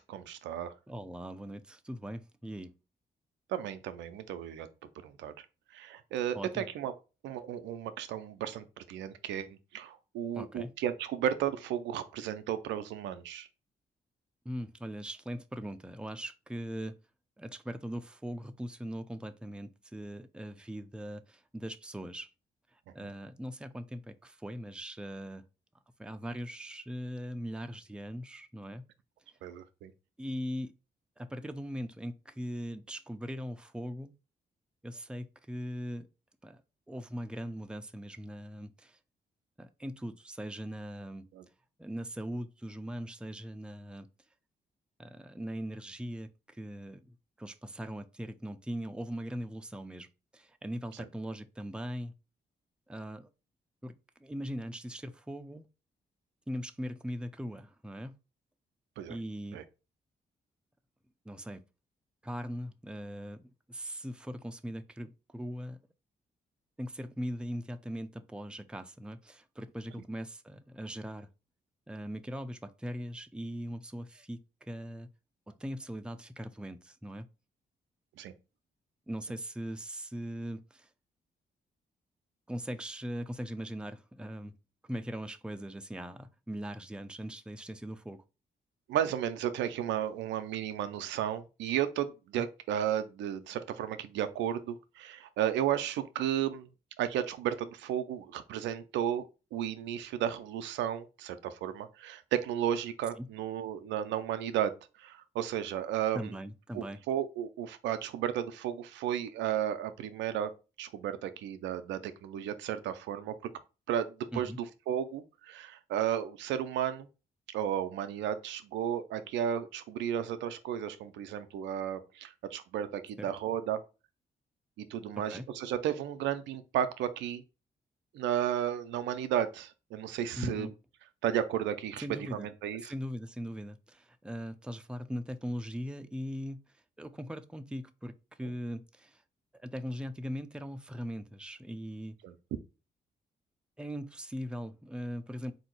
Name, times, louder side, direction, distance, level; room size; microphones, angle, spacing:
voice 1, 0.1-0.7 3.5-4.7 5.0-5.5 5.7-6.9 7.2-13.5 29.4-29.9 41.3-41.4 59.0-59.2 59.5-59.6 78.2-78.3 88.9-96.7 97.0-99.3 99.5-104.7 105.0-106.3 106.7-110.5 110.8-113.5 113.9-114.1 114.3-114.5 114.9-117.1 117.5-123.8 124.8-127.4 128.1-130.7 131.2-132.0 132.3-132.9 138.4-138.5 142.2-142.3, right 10 dB, 90° right, 0.5 m, -33 dB
voice 2, 0.9-2.7 6.3-6.6 10.3-10.7 14.4-16.9 17.4-22.3 22.7-25.5 26.0-28.8 30.2-30.7 31.2-34.1 34.8-36.1 36.4-36.6 36.9-39.0 39.6-41.3 41.8-44.1 45.0-50.1 50.3-52.1 52.9-53.3 53.8-53.9 54.2-55.6 56.5-58.1 59.1-59.6 61.3-61.6 62.2-65.8 66.8-71.3 71.9-75.1 75.5-77.3 79.1-80.9 82.5-84.5 84.8-88.2 103.2-103.3 106.1-107.0 114.3-114.6 125.2-125.5 130.4-130.7 132.0-132.5 132.7-136.6 137.0-138.1 138.4-139.2 139.6-142.2 143.8-145.5, equal, 5° right, 0.5 m, -40 dB
3.8 x 2.7 x 4.4 m
supercardioid pair, 55°, 18 cm